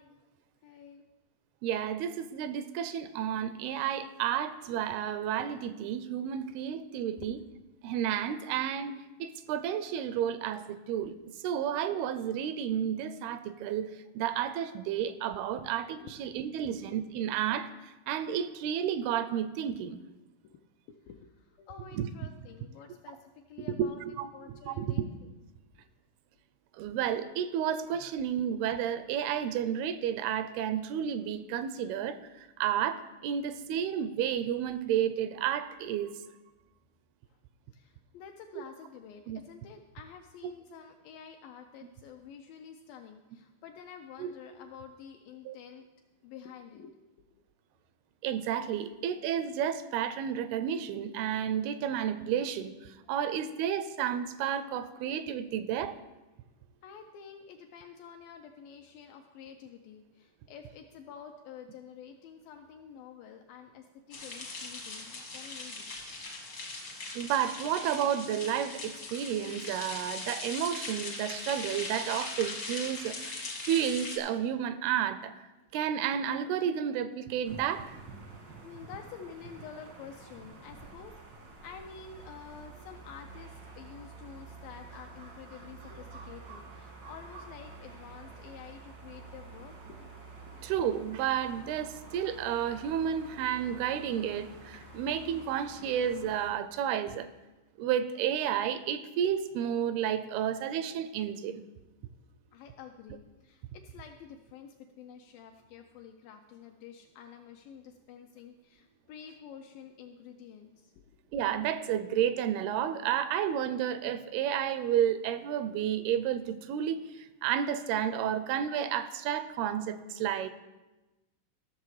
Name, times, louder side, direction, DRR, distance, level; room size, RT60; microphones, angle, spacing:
voice 1, 0.6-1.1 7.2-7.4 15.0-15.1 15.5-15.7 16.0-16.1 16.6-16.8 20.5-24.0 24.3-25.1 37.3-37.4 37.7-45.9 46.2-47.0 47.3-47.4 56.8-65.9 78.6-81.2 81.6-90.2 90.5-90.7 102.5-111.2, left 7 dB, 85° left, 4 dB, 2.0 m, -49 dB
voice 2, 1.6-7.4 7.8-11.2 11.4-13.9 14.2-17.7 18.1-20.0 22.0-22.1 23.8-25.1 26.8-36.1 38.6-38.7 39.3-39.4 44.2-44.3 45.5-45.6 48.2-55.9 67.2-75.3 75.7-78.0 90.6-97.3 97.8-101.6 111.3-120.5, right 9 dB, 85° right, 12 dB, 2.4 m, -31 dB
sound 1, 64.1-74.2, left 3 dB, 55° left, 1.0 m, -40 dB
Ottawa winter soundscape, 77.4-96.5, right 3 dB, 65° right, 1.0 m, -49 dB
14.0 x 6.7 x 4.8 m, 1.1 s
omnidirectional pair, 4.5 m